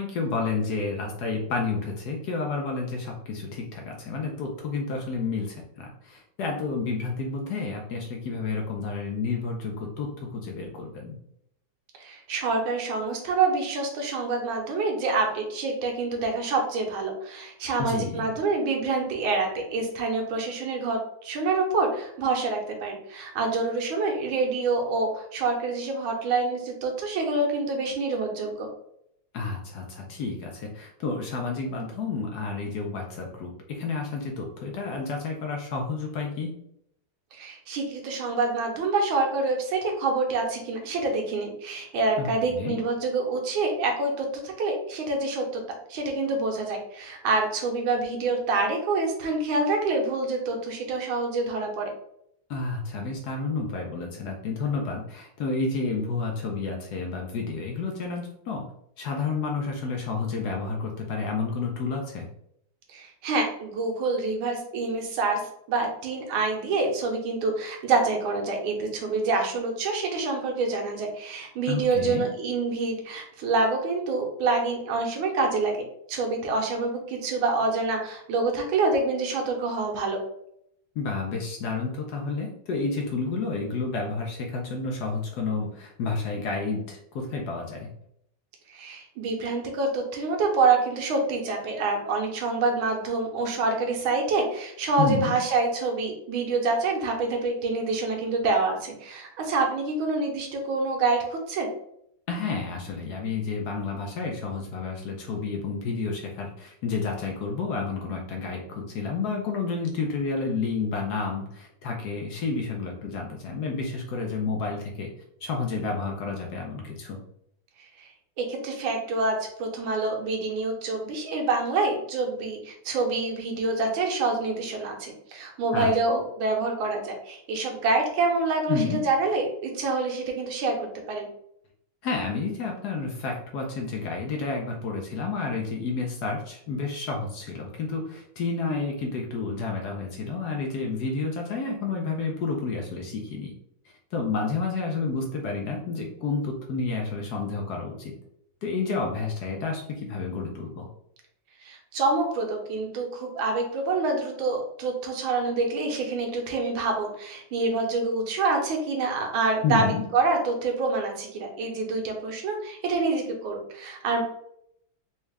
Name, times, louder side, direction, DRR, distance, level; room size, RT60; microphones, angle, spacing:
voice 1, 0.0-11.2 17.8-18.3 29.3-36.5 42.2-42.8 52.5-58.6 59.0-62.3 71.7-72.2 81.0-87.9 95.0-95.3 102.3-115.1 115.4-117.2 125.7-125.9 128.7-129.0 132.0-143.5 144.1-148.1 148.6-150.9 159.6-160.0, left 4 dB, 70° left, 1 dB, 1.0 m, -30 dB
voice 2, 12.0-28.7 37.3-51.9 62.9-65.4 65.7-75.8 76.1-80.2 88.7-101.7 118.0-118.1 118.4-131.3 151.6-164.2, right 3 dB, 90° right, 2 dB, 1.6 m, -27 dB
4.1 x 2.4 x 3.3 m, 0.72 s
omnidirectional pair, 2.2 m